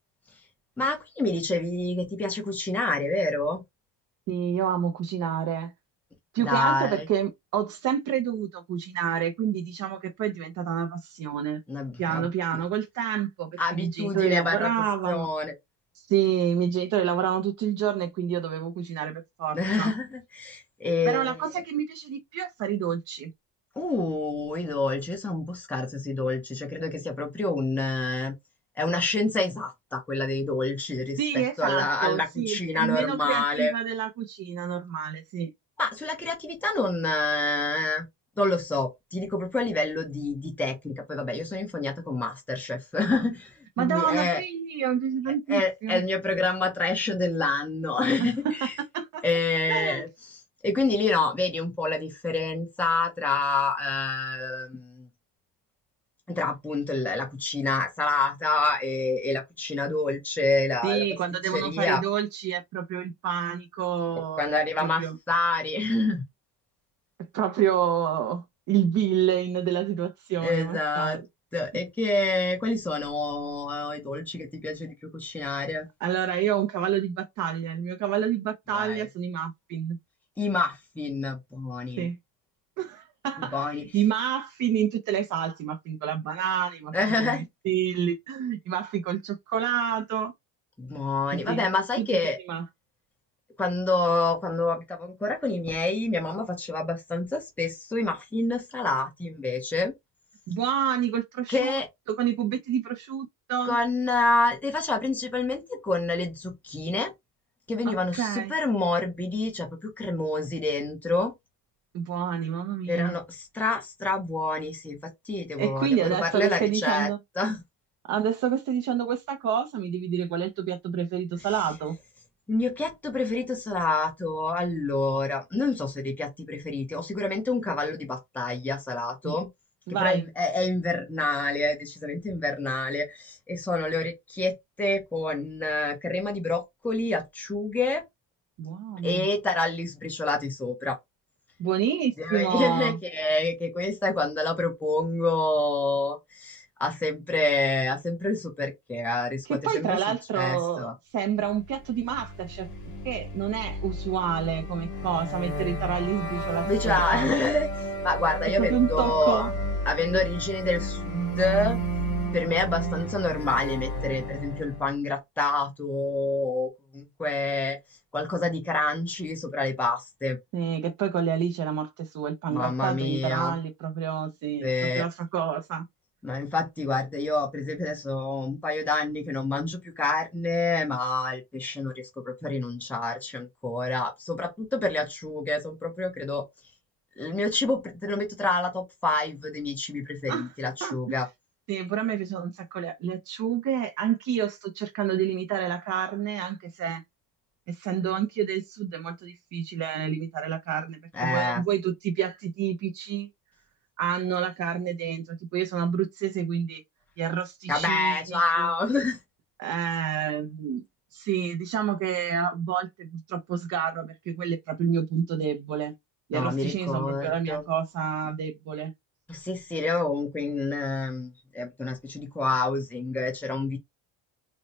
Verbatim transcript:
Ma quindi mi dicevi che ti piace cucinare, vero? Sì, io amo cucinare, più che altro Dai, perché ho sempre dovuto cucinare, quindi diciamo che poi è diventata una passione, una piano ab- piano, col tempo, perché i miei genitori abitudine barra lavoravano, passione. sì, i miei genitori lavoravano tutto il giorno e quindi io dovevo cucinare per forza. Però la cosa E... che mi piace di più è fare i dolci. Uh, i dolci, io sono un po' scarsa sui dolci, cioè credo che sia proprio un... eh, è una scienza esatta quella dei dolci Sì, rispetto alla, esatto, alla sì, è cucina meno creativa normale. della cucina normale, sì. Ma sulla creatività non, eh, non lo so, ti dico proprio a livello di, di tecnica, poi vabbè, io sono infognata con MasterChef, quindi Madonna, pure è, io, mi piace è- è il tantissimo. mio programma trash dell'anno. E, e quindi lì no, vedi un po' la differenza tra, ehm, tra appunto il- la cucina salata e, e la cucina dolce, la, la Sì, quando devono fare i pasticceria, dolci è proprio il quando panico, è arriva proprio, Massari. è proprio il villain della situazione, Massaro. Esatto. E che, quali sono eh, i dolci che ti piace di più cucinare? Allora, io ho un cavallo di battaglia, il mio cavallo di battaglia Vai. sono i muffin, I muffin, buoni, sì. buoni. I muffin in tutte le salse, i muffin con la banana, i muffin con i mirtilli, i muffin col cioccolato, sì, Buoni. Vabbè, sì, ma sai tutti i tipi che di muffin. quando, quando abitavo ancora con i miei, mia mamma faceva abbastanza spesso i muffin salati invece, Buoni col che prosciutto, con i cubetti di prosciutto. con, eh, li faceva principalmente con le zucchine, che venivano Ok, super morbidi, cioè proprio cremosi dentro. buoni, mamma mia. Erano stra stra buoni, sì, infatti E devo, quindi devo adesso rubarle che la stai dicendo, ricetta. adesso che stai dicendo questa cosa, mi devi dire qual è il tuo piatto preferito salato? Il mio piatto preferito salato, allora, non so se ho dei piatti preferiti, ho sicuramente un cavallo di battaglia salato, che però è, Vai. è- è invernale, è decisamente invernale, e sono le orecchiette con eh, crema di broccoli, acciughe Buono. e taralli sbriciolati sopra. Devo dire Buonissimo. che, che questa quando la propongo ha sempre, ha sempre il suo perché, eh, Che riscuote poi tra sempre l'altro successo. sembra un piatto di MasterChef, perché non è usuale come cosa mettere i taralli sbriciolati sopra. Invece, ma guarda, È io proprio un avendo, tocco. avendo origini del sud, per me è abbastanza normale mettere per esempio il pangrattato o comunque qualcosa di crunchy sopra le paste. Sì, che poi con le alici è la morte sua, il Mamma pangrattato e i mia. taralli, proprio, sì, è proprio la Sì. sua cosa. Ma infatti, guarda, io per esempio adesso ho un paio d'anni che non mangio più carne, ma il pesce non riesco proprio a rinunciarci ancora, soprattutto per le acciughe, sono proprio, credo, il mio cibo, pre- te lo metto tra la top cinque dei miei cibi preferiti, l'acciuga. Sì, pure a me piacciono un sacco le, le acciughe. Anch'io sto cercando di limitare la carne, anche se essendo anch'io del sud è molto difficile limitare la carne, perché vuoi o non Eh, vuoi tutti i piatti tipici hanno la carne dentro. Tipo io sono abruzzese, quindi gli vabbè, arrosticini. ciao! ehm, sì, diciamo che a volte purtroppo sgarro perché quello è proprio il mio punto debole. Gli No, mi arrosticini sono proprio la mia ricordo. cosa debole. Sì, sì, io comunque in, ehm, ho avuto una specie di co-housing, c'era un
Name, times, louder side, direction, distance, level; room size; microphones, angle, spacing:
voice 1, 0.8-3.6 6.4-7.1 11.7-12.3 13.6-14.7 15.1-15.5 19.5-21.4 23.8-28.3 28.8-33.7 35.8-38.0 38.4-44.4 45.5-48.8 49.2-55.0 56.3-61.0 61.5-62.0 64.4-66.2 70.4-71.2 71.5-75.9 78.7-79.0 80.4-82.1 83.4-83.9 86.9-87.5 90.8-92.4 93.6-99.9 101.5-101.9 103.6-107.1 107.7-111.3 112.9-115.0 115.3-117.1 117.4-117.6 122.5-129.5 130.0-138.0 139.0-141.0 142.2-150.0 150.3-150.9 156.6-157.7 158.0-159.5 159.9-161.8 162.3-167.8 168.1-170.4 172.5-173.6 174.6-175.0 176.2-186.4 187.2-191.3 201.2-201.6 207.7-209.2 216.3-217.6 219.3-221.3 221.5-223.8, left 2 dB, 5° left, 0.6 m, -28 dB
voice 2, 4.3-5.7 6.3-11.6 12.0-15.3 15.9-19.9 21.1-23.3 31.2-35.5 43.8-46.0 48.2-48.7 48.9-49.2 49.7-50.1 60.8-65.1 67.3-71.2 76.0-80.0 82.0-82.2 82.8-86.9 87.2-90.3 91.3-91.7 92.0-92.1 92.5-92.6 100.5-101.8 102.1-103.8 107.9-108.5 111.9-113.2 115.6-117.2 118.1-122.0 129.2-129.4 129.9-130.2 138.6-139.3 141.6-143.0 149.5-152.7 153.0-157.3 158.6-159.5 170.5-175.9 190.3-190.5 190.8-191.3 191.7-197.0 197.7-203.3 204.0-206.8 207.2-208.7 209.6-210.8 211.1-215.9 216.3-218.9, right 9 dB, 45° right, 0.5 m, -28 dB
sound 1, 152.0-164.9, right 1 dB, 55° left, 2.7 m, -32 dB
4.2 x 2.0 x 2.9 m
cardioid pair, 175°, 44 cm